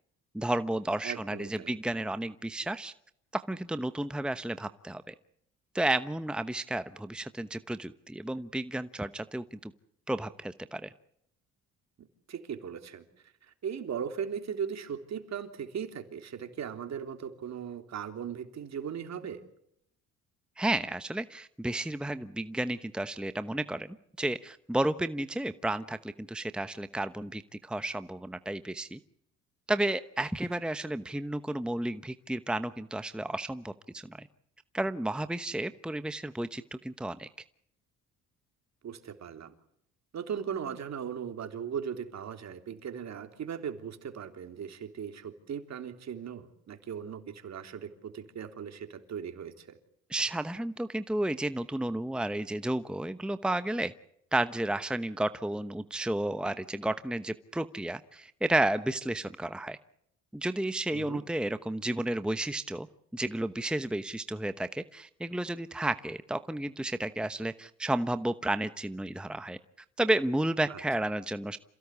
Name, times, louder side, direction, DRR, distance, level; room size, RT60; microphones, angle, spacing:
voice 1, 0.3-2.9 3.3-5.1 5.7-9.7 10.1-10.9 20.6-23.9 24.2-29.0 29.7-34.3 34.7-37.3 50.1-53.9 54.3-59.8 60.3-62.9 63.1-69.6 70.0-71.6, right 1 dB, 5° right, 11 dB, 1.0 m, -32 dB
voice 2, 1.0-1.7 12.3-13.0 13.4-19.4 38.8-39.5 40.1-49.8 60.9-61.2 70.7-70.8, right 7 dB, 55° right, 7 dB, 3.4 m, -38 dB
28.0 x 16.5 x 8.3 m, 0.74 s
supercardioid pair, 75°, 32 cm